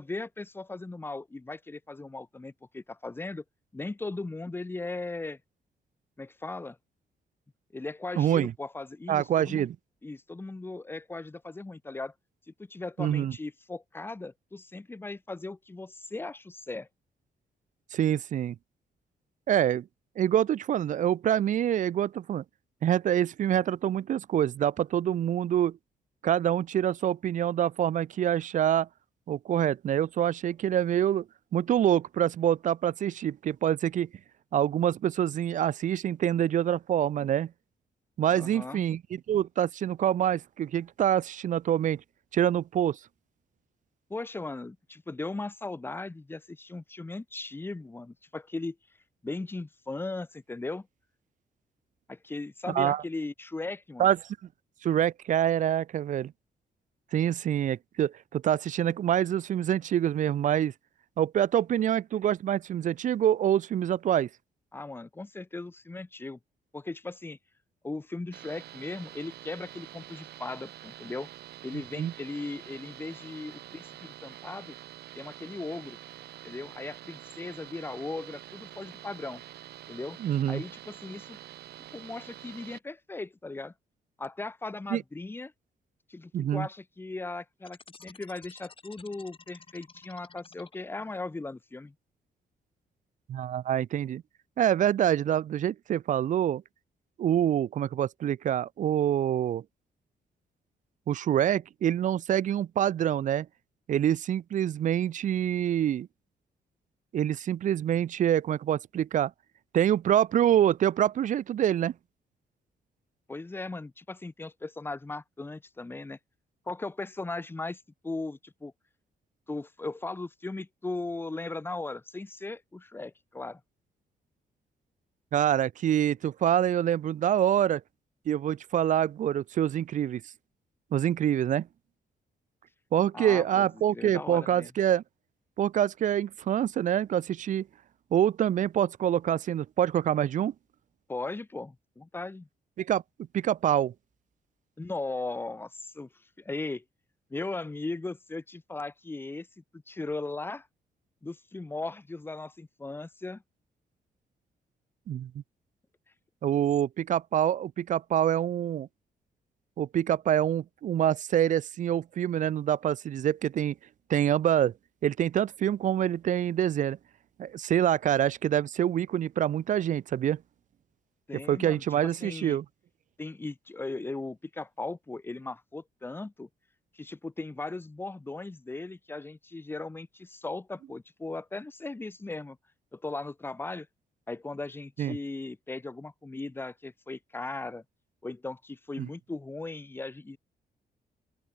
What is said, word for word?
vê a pessoa fazendo mal e vai querer fazer o mal também porque ele tá fazendo, nem todo mundo ele é, como é que fala? Ele é coagido ruim. Por fazer isso. Ah, coagido. Todo mundo, isso, todo mundo é coagido a fazer ruim, tá ligado? Se tu tiver tua uhum. mente focada, tu sempre vai fazer o que você acha certo. Sim, sim. É, igual eu tô te falando, eu, pra mim, é igual eu tô falando, esse filme retratou muitas coisas, dá pra todo mundo, cada um tira a sua opinião da forma que achar o correto, né? Eu só achei que ele é meio, muito louco pra se botar pra assistir, porque pode ser que algumas pessoas assistem e entendam de outra forma, né? Mas, uhum. enfim, e tu tá assistindo qual mais? O que que tu tá assistindo atualmente? Tirando o Poço. Poxa, mano, tipo, deu uma saudade de assistir um filme antigo, mano. Tipo, aquele bem de infância, entendeu? Aquele, sabe, ah. aquele Shrek, mano? Tá, Shrek, caraca, velho. Sim, sim. É que tu, tu tá assistindo mais os filmes antigos mesmo, mas a tua opinião é que tu gosta mais dos filmes antigos ou os filmes atuais? Ah, mano, com certeza os filmes antigos. Porque, tipo assim, o filme do Shrek mesmo, ele quebra aquele conto de fada, entendeu? Ele vem, ele, ele em vez de o príncipe encantado, tem aquele ogro, entendeu? Aí a princesa vira ogra, tudo foge do padrão, entendeu? Uhum. Aí, tipo assim, isso tipo, mostra que ninguém é perfeito, tá ligado? Até a fada madrinha, tipo, que uhum. tu acha que é aquela que sempre vai deixar tudo perfeitinho lá pra ser o quê? É a maior vilã do filme. Ah, entendi. É verdade, do, do jeito que você falou, o, como é que eu posso explicar? O, o Shrek, ele não segue um padrão, né? Ele simplesmente, ele simplesmente é, como é que eu posso explicar? Tem o próprio, tem o próprio jeito dele, né? Pois é, mano. Tipo assim, tem os personagens marcantes também, né? Qual que é o personagem mais que tu, tipo, tu, eu falo do filme e tu lembra na hora? Sem ser o Shrek, claro. Cara, que tu fala e eu lembro da hora. E eu vou te falar agora, os seus incríveis. Os incríveis, né? Por quê? Ah, ah por quê? Por causa mesmo. que é, por causa que é infância, né? Que eu assisti. Ou também posso colocar assim, pode colocar mais de um? Pode, pô. Vontade. Pica, pica-pau. Nossa. Ei, meu amigo, se eu te falar que esse tu tirou lá dos primórdios da nossa infância. O Pica-Pau, o Pica-Pau é um o Pica-Pau é um, uma série assim ou filme, né? Não dá para se dizer porque tem tem ambas, ele tem tanto filme como ele tem desenho. Sei lá, cara, acho que deve ser o ícone para muita gente, sabia? Tem, foi o que a gente tipo mais assim, assistiu. Tem, e, e, o Pica-Pau, pô, ele marcou tanto que tipo tem vários bordões dele que a gente geralmente solta, pô, tipo até no serviço mesmo. Eu tô lá no trabalho. Aí quando a gente Sim. pede alguma comida que foi cara, ou então que foi muito ruim, e a gente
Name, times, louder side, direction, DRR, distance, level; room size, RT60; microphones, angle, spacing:
voice 1, 0.0-3.4 3.7-5.4 6.2-6.8 7.7-9.7 10.0-12.1 12.5-16.9 38.3-38.9 44.1-48.8 49.2-50.9 52.1-54.1 64.7-66.4 66.7-67.4 67.8-71.3 71.6-74.7 75.1-76.0 76.4-79.4 79.9-80.2 80.5-81.4 81.8-83.7 84.2-85.5 86.1-91.9 113.3-116.2 116.7-118.7 119.5-123.6 133.1-134.7 141.1-142.5 144.8-146.1 146.4-146.8 147.3-150.7 151.2-153.4 171.3-172.6 173.2-176.5 176.9-182.6 182.9-183.9 184.3-187.8 188.2-190.4, left 3 dB, 15° left, 0.7 m, -38 dB
voice 2, 8.2-8.5 9.1-9.8 13.0-13.3 17.9-18.6 19.5-19.8 20.2-22.4 22.8-25.8 26.2-28.9 29.3-31.2 31.5-34.1 34.5-37.5 38.2-42.0 42.3-43.0 52.7-53.0 54.0-54.4 54.8-56.3 57.1-60.7 61.2-64.3 72.0-72.1 80.2-80.6 84.9-85.0 86.3-86.7 93.3-94.2 94.6-96.6 97.2-99.6 101.1-103.5 103.9-106.1 107.1-109.3 109.7-111.9 125.3-127.8 128.3-130.2 130.9-131.7 132.9-135.0 135.6-137.7 138.1-140.5 142.8-143.0 143.3-143.9 155.1-155.3 156.4-158.9 159.8-163.7 164.1-164.7 165.0-167.0 167.4-170.4 171.5-172.6 185.0-185.2 189.0-189.1, right 10 dB, 50° right, 0.4 m, -26 dB
sound 1, 68.3-82.8, right 13 dB, 90° right, 1.6 m, -47 dB
sound 2, 87.6-91.2, left 5 dB, 35° left, 3.0 m, -52 dB
open air
cardioid pair, 115°, 16 cm